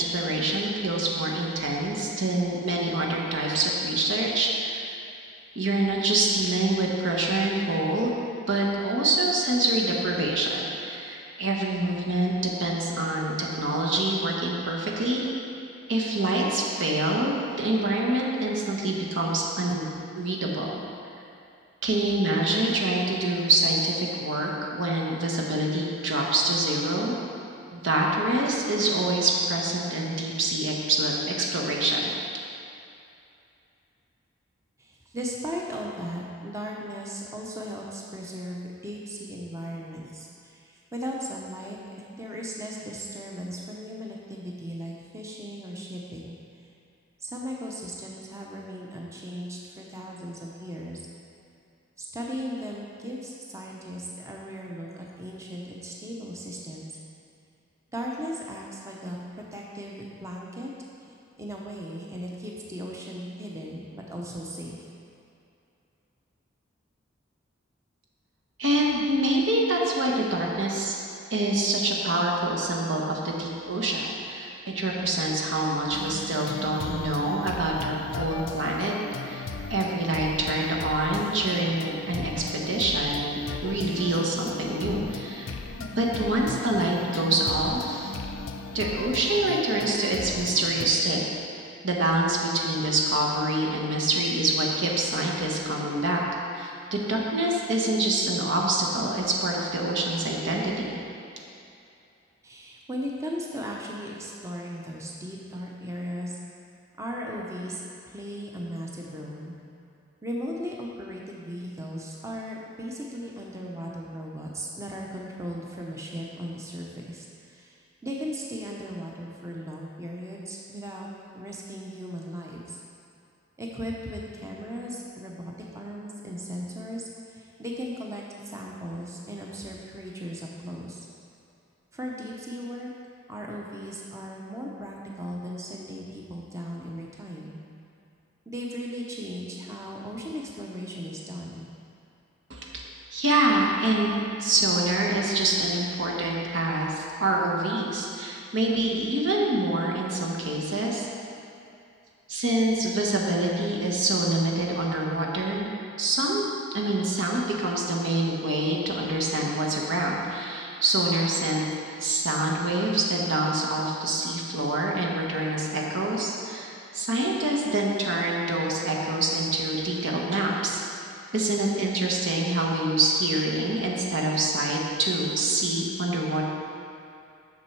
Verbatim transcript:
exploration feels more intense than many other types of research. You're not just dealing with pressure and pull, but also sensory deprivation. Every movement depends on technology working perfectly. If lights fail, the environment instantly becomes unreadable. Can you imagine trying to do scientific work when visibility drops to zero? That risk is always present in deep-sea explo- exploration. Despite all that, darkness also helps preserve deep sea environments. Without sunlight, there is less disturbance from human activity like fishing or shipping. Some ecosystems have remained unchanged for thousands of years. Studying them gives scientists a rare look at ancient and stable systems. Darkness acts like a protective blanket in a way, and it keeps the ocean hidden but also safe. And maybe that's why the darkness is such a powerful symbol of the deep ocean. It represents how much we still don't know about our own planet. Every light turned on during an expedition reveals something new. But once the light goes off, the ocean returns to its mysterious state. The balance between discovery and mystery is what keeps scientists coming back. The darkness isn't just an obstacle, it's part of the ocean's identity. When it comes to actually exploring those deep dark areas, R O Vs play a massive role. Remotely operated vehicles are basically underwater robots that are controlled from a ship on the surface. They can stay underwater for long periods without risking human lives. Equipped with cameras, robotic arms, and sensors, they can collect samples and observe creatures up close. For deep sea work, R O Vs are more practical than sending people down every time. They've really changed how ocean exploration is done. Yeah, and sonar is just as important as R O Vs, maybe even more in some cases. Since visibility is so limited underwater, some, I mean, sound becomes the main way to understand what's around. Sonar sends sound waves that bounce off the seafloor and return as echoes. Scientists then turn those echoes into detailed maps. Isn't it interesting how we use hearing instead of sight to see underwater?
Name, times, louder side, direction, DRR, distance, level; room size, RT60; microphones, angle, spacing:
voice 1, 0.0-4.9 5.5-8.1 8.5-15.2 15.9-19.9 20.2-20.8 21.8-27.1 27.7-32.1 68.6-71.0 71.3-74.5 74.7-79.0 79.2-88.1 88.7-91.2 91.8-96.2 96.5-101.0 142.5-142.7 143.1-144.1 144.4-151.1 152.3-155.7 156.0-156.4 156.7-161.6 162.0-170.8 171.3-176.4, right 2 dB, 75° right, -1 dB, 1.1 m, -26 dB
voice 2, 34.8-46.4 47.2-51.0 52.0-56.9 57.9-60.7 61.0-64.8 102.4-106.4 107.0-109.6 110.2-121.1 121.3-122.8 123.6-131.0 131.9-132.9 133.3-137.6 138.5-141.7, equal, 15° right, -2 dB, 0.7 m, -37 dB
sound 1, 75.9-90.9, left 3 dB, 75° left, 0.4 m, -37 dB
7.2 x 6.2 x 4.6 m, 2.6 s
head